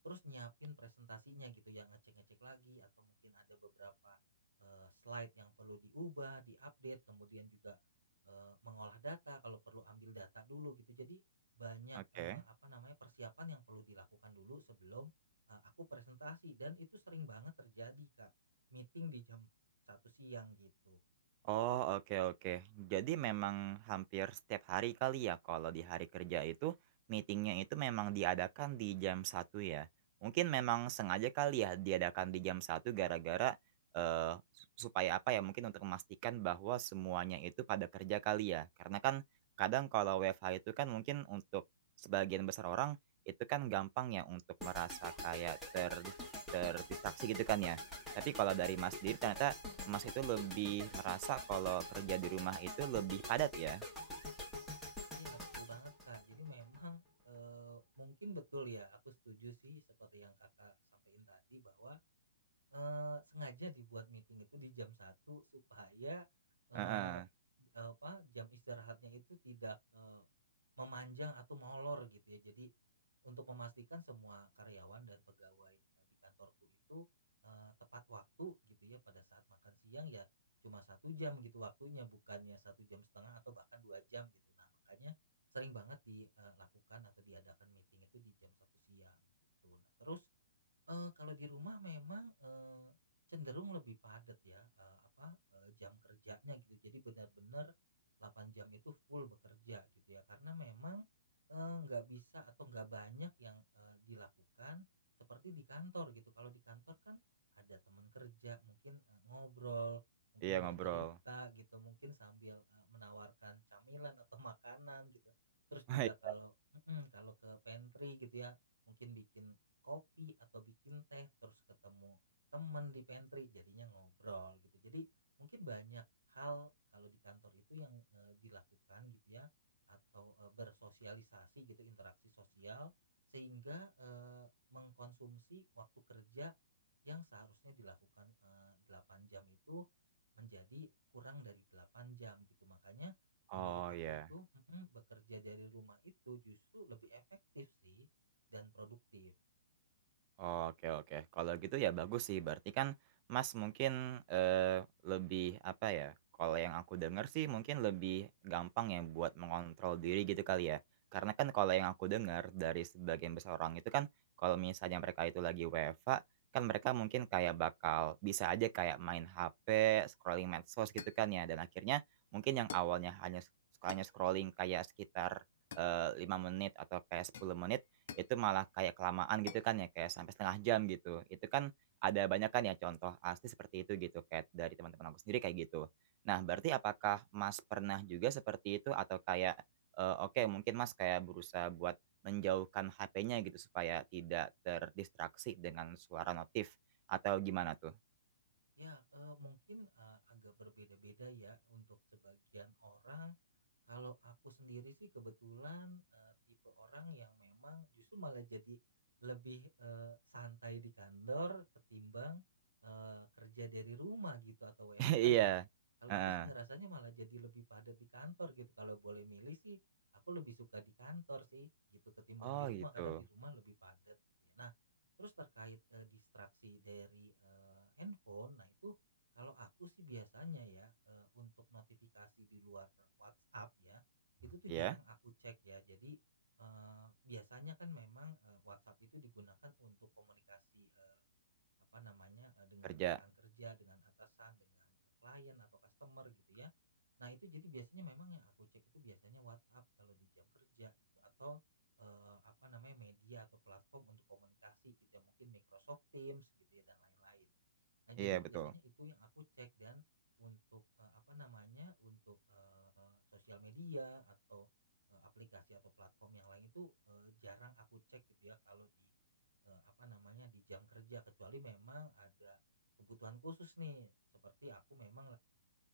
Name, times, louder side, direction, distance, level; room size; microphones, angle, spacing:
voice 1, 0.0-4.2 4.6-7.8 8.2-11.2 11.6-15.1 15.5-18.3 18.7-19.5 19.9-21.0 55.1-62.0 62.7-66.2 66.7-67.2 67.6-70.3 70.8-72.7 73.2-75.8 76.2-76.5 76.9-77.0 77.4-80.2 80.6-85.1 85.5-88.5 88.9-89.2 89.6-90.3 90.9-93.0 93.3-97.7 98.2-101.0 101.5-104.3 104.6-104.8 105.3-107.2 107.5-110.0 110.5-115.2 115.7-116.5 116.9-118.6 118.9-119.5 119.8-122.2 122.5-125.0 125.4-126.0 126.3-128.6 128.9-129.5 129.9-132.9 133.3-135.8 136.1-136.5 137.0-139.8 140.4-143.1 143.5-147.2 147.5-148.1 148.5-149.3 198.8-201.8 202.1-203.3 203.9-206.3 206.6-208.8 209.2-211.6 211.9-212.4 212.8-215.5 216.0-219.8 220.3-222.0 222.3-224.1 224.5-224.7 225.2-228.9 229.3-231.8 232.1-234.0 234.4-235.1 235.4-236.2 236.6-241.2 241.9-243.3 243.6-244.8 245.2-245.7 246.0-246.7 247.2-248.5 248.9-250.3 250.8-251.6 252.0-257.5 258.1-260.0 260.4-264.7 265.1-269.1 269.6-272.6 273.0-274.1 274.4-275.4, right 1 dB, 75° right, 1.1 m, -50 dB
voice 2, 12.0-12.4 21.5-26.7 27.1-29.9 30.2-33.6 33.9-39.2 39.6-41.6 42.0-43.0 43.5-46.1 46.5-47.8 48.1-49.5 49.9-53.8 66.7-67.2 110.4-111.1 115.9-116.3 143.5-144.3 150.4-152.9 153.3-160.8 161.1-164.1 164.4-166.2 166.5-172.0 172.3-173.5 173.8-174.9 175.1-175.4 175.8-177.8 178.2-181.7 182.0-185.9 186.2-189.6 190.0-191.9 192.2-196.7 197.1-197.9 215.0-215.6 216.1-216.5 222.4-223.2 234.7-235.0 242.8-243.2 258.2-258.7, right 15 dB, 30° right, 0.4 m, -37 dB
sound 1, 44.6-56.8, left 1 dB, ahead, 1.1 m, -47 dB
sound 2, 170.3-170.4 171.0-171.3 172.7-173.0 173.9-174.2 175.7-176.4 177.3-178.4 179.5-179.8, left 7 dB, 45° left, 0.4 m, -50 dB
4.4 x 2.1 x 2.3 m
figure-of-eight pair, 120°, 0 cm